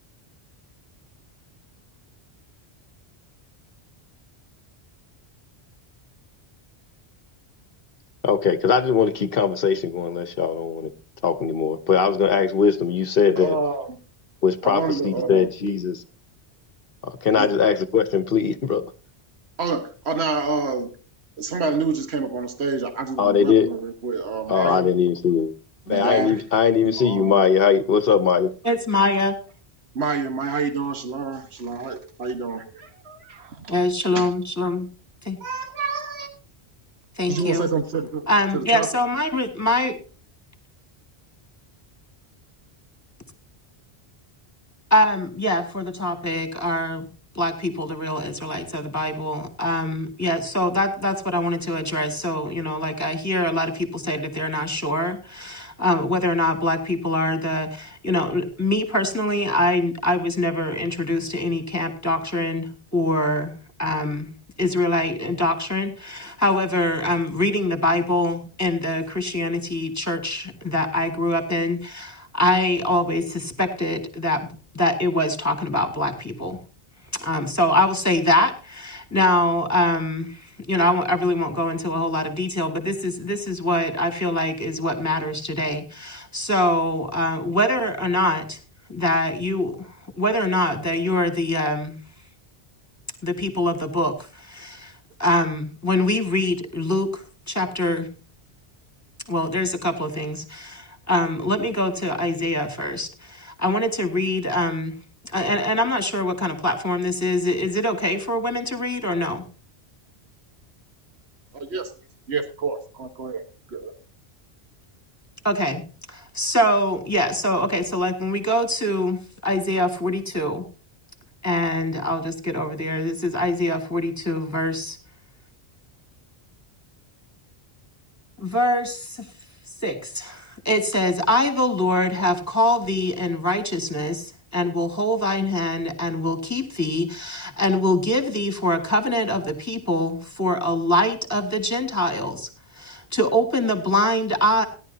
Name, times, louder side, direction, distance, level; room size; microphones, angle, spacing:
voice 1, 8.2-10.9 11.2-13.6 14.4-16.0 17.1-18.9 23.2-23.7 24.5-25.5 25.9-28.5, left 7 dB, 60° left, 1.0 m, -20 dB
voice 2, 13.4-14.0 14.6-15.5 17.4-17.5 19.6-20.9 21.4-24.9 25.9-26.4 26.9-27.4 30.0-33.7 34.2-34.3 35.4-36.3 37.3-38.3 38.5-38.9 111.5-111.9 112.3-113.4 113.7-113.9, right 4 dB, 75° right, 1.7 m, -27 dB
voice 3, 28.6-29.4 33.7-34.9 35.2-35.4 37.2-37.7 38.3-40.0 44.9-47.1 47.4-63.5 63.8-64.3 64.6-76.6 77.1-88.6 88.9-89.9 90.2-92.0 93.2-94.9 95.2-98.1 99.3-105.0 105.3-109.4 115.4-115.8 116.1-120.6 121.4-125.0 128.4-129.2 129.8-142.5 142.8-144.6, left 1 dB, 15° left, 2.0 m, -24 dB
17.0 x 11.5 x 2.8 m
omnidirectional pair, 1.1 m